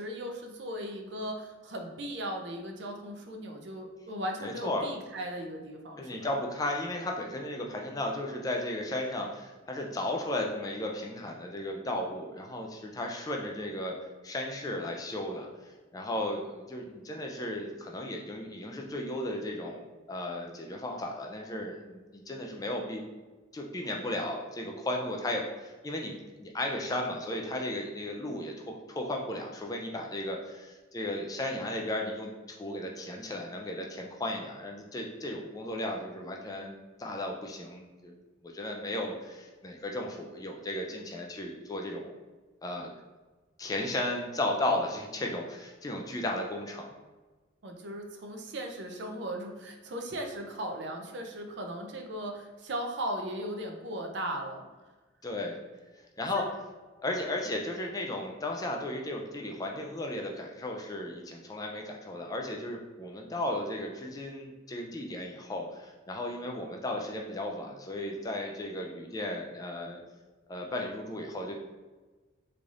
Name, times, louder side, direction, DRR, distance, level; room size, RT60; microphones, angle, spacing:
voice 1, 0.0-6.3 47.6-54.6 56.3-56.5, right 1 dB, 60° right, 3 dB, 0.5 m, -37 dB
voice 2, 4.4-4.9 6.0-14.0 14.2-23.0 23.5-38.1 38.4-42.1 42.6-42.9 43.6-46.9 55.2-55.6 56.2-56.5 57.0-70.0 70.5-71.6, left 1 dB, 20° left, 1 dB, 0.3 m, -35 dB
3.9 x 3.3 x 2.4 m, 1.2 s
head